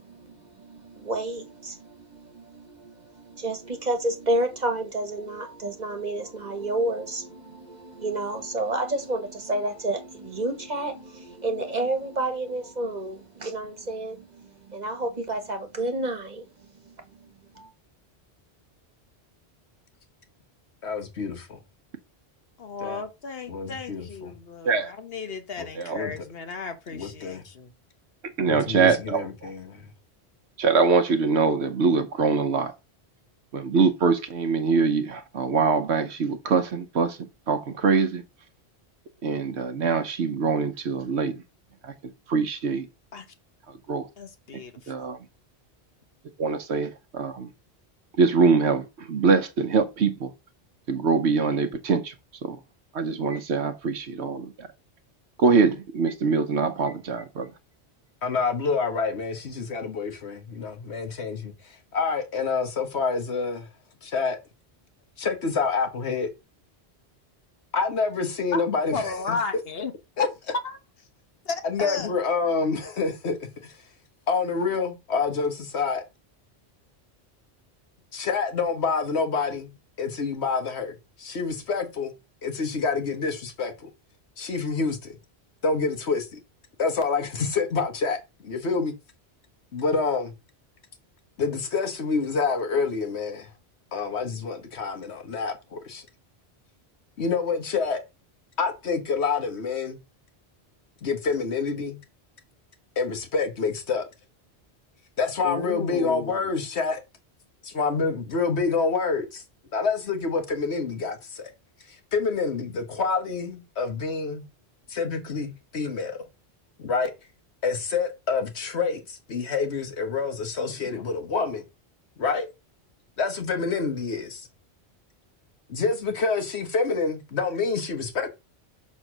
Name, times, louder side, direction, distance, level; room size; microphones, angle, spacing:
voice 1, 0.0-16.5 16.7-17.7, right 1 dB, 40° right, 1.5 m, -30 dB
voice 2, 20.8-21.6 22.8-23.0 23.5-24.3 25.6-26.2 26.9-27.4 28.5-29.9 58.2-61.5 61.9-63.7 64.0-64.4 65.2-66.3 67.7-69.4 70.2-70.3 71.6-73.4 73.6-73.7 74.3-76.0 78.1-79.7 80.0-82.1 82.4-83.9 84.4-85.1 85.6-86.4 86.8-88.9 89.7-90.3 91.4-93.5 93.9-96.0 97.2-98.0 98.6-100.0 101.0-102.0 103.0-104.1 105.2-107.0 107.6-109.4 109.7-111.5 111.9-114.5 114.9-116.2 116.8-117.1 117.6-121.6 122.2-122.5 123.2-124.5 125.7-128.3, left 4 dB, 80° left, 1.4 m, -27 dB
voice 3, 22.6-27.7 43.1-43.3 44.2-44.9 68.5-68.6 68.9-69.9 70.2-70.3 70.6-70.8 71.4-72.1 105.4-106.5 120.6-121.0, left 5 dB, 65° left, 1.3 m, -33 dB
voice 4, 28.4-29.5 30.6-32.7 33.5-37.2 37.5-38.2 39.2-41.4 41.8-41.9 42.3-42.9 43.9-44.1 44.9-45.2 46.4-47.5 48.2-50.3 50.9-52.1 52.4-52.6 52.9-54.7 55.4-57.5, right 5 dB, 80° right, 1.1 m, -23 dB
6.4 x 3.7 x 6.0 m
omnidirectional pair, 1.1 m